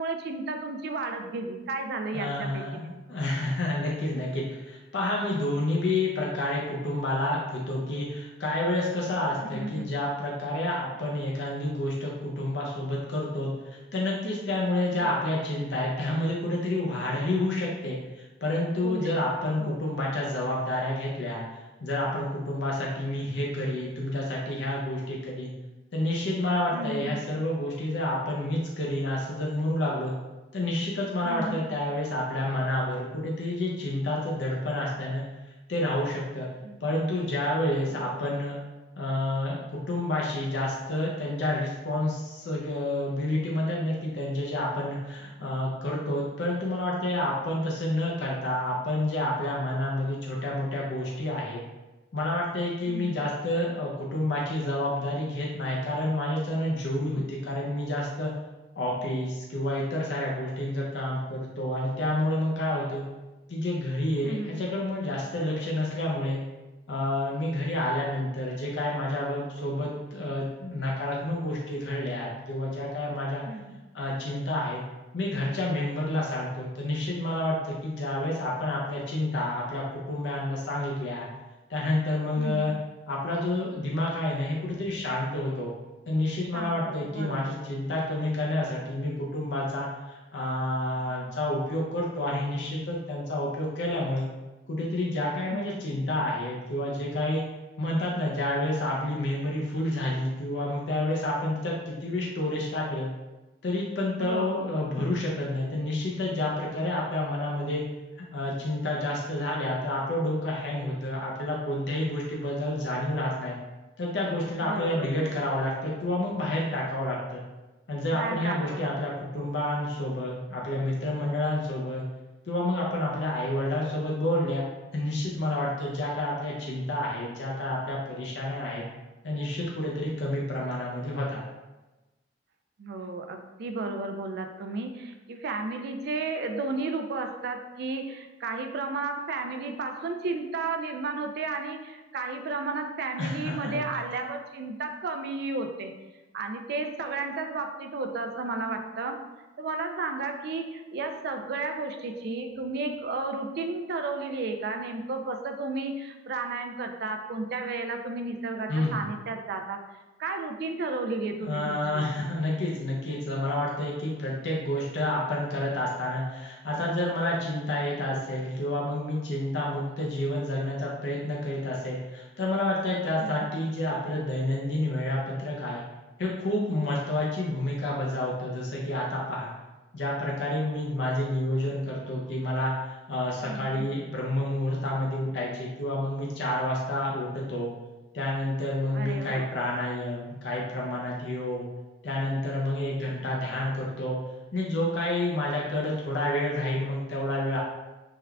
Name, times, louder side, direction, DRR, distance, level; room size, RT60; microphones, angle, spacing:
voice 1, 0.0-3.0 9.4-9.9 15.0-15.2 18.8-19.1 19.6-19.8 26.7-27.2 31.2-31.6 36.6-36.8 37.9-38.2 52.9-53.3 64.2-64.6 73.5-73.6 82.4-82.8 86.5-87.4 95.5-95.9 104.2-104.8 114.6-115.4 118.1-118.9 119.4-119.5 132.8-145.9 146.3-149.2 149.6-159.8 160.2-162.1 173.2-173.5 183.4-183.9 188.9-189.5, right 3 dB, 60° right, 5 dB, 0.4 m, -33 dB
voice 2, 2.1-13.5 13.9-21.4 21.8-25.5 25.9-30.1 30.5-35.2 35.7-36.5 36.8-38.5 39.0-51.6 52.1-58.3 58.8-63.1 63.5-66.4 66.9-73.4 73.9-74.8 75.1-81.3 81.7-82.7 83.1-85.7 86.1-94.3 94.7-97.4 97.8-103.1 103.6-107.8 108.3-113.6 114.0-117.4 117.9-122.0 122.5-124.6 124.9-128.8 129.2-131.4 143.2-143.8 158.7-159.0 161.4-175.8 176.2-179.5 179.9-187.7 188.1-191.7 192.0-194.2 194.5-197.6, left 1 dB, 75° left, -3 dB, 0.5 m, -29 dB
3.5 x 2.2 x 3.4 m, 1.1 s
head